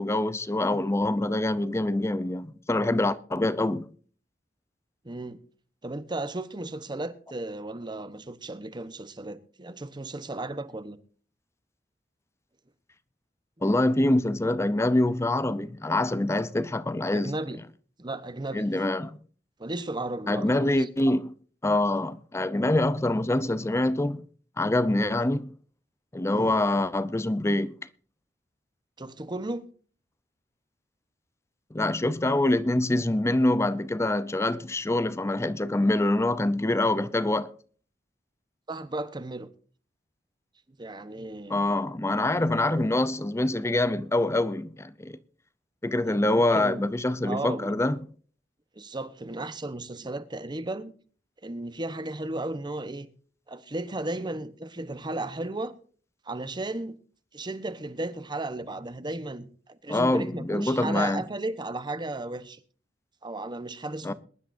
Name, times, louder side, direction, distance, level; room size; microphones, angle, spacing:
voice 1, 0.0-3.9 13.6-17.4 18.5-19.2 20.3-21.3 21.6-24.3 24.6-25.5 26.1-27.8 31.7-37.5 41.5-45.2 45.8-48.1 59.9-61.2 64.0-64.1, left 1 dB, 15° left, 0.6 m, -25 dB
voice 2, 5.0-5.4 5.8-11.0 17.1-17.6 18.0-18.7 19.6-20.9 26.3-26.5 29.0-29.6 38.7-39.5 40.8-41.6 42.7-42.9 46.1-46.9 47.2-47.9 48.8-50.9 51.4-53.1 53.5-55.7 56.2-56.9 57.3-62.6 63.2-64.1, right 2 dB, 25° right, 1.0 m, -35 dB
22.0 x 11.0 x 2.6 m
head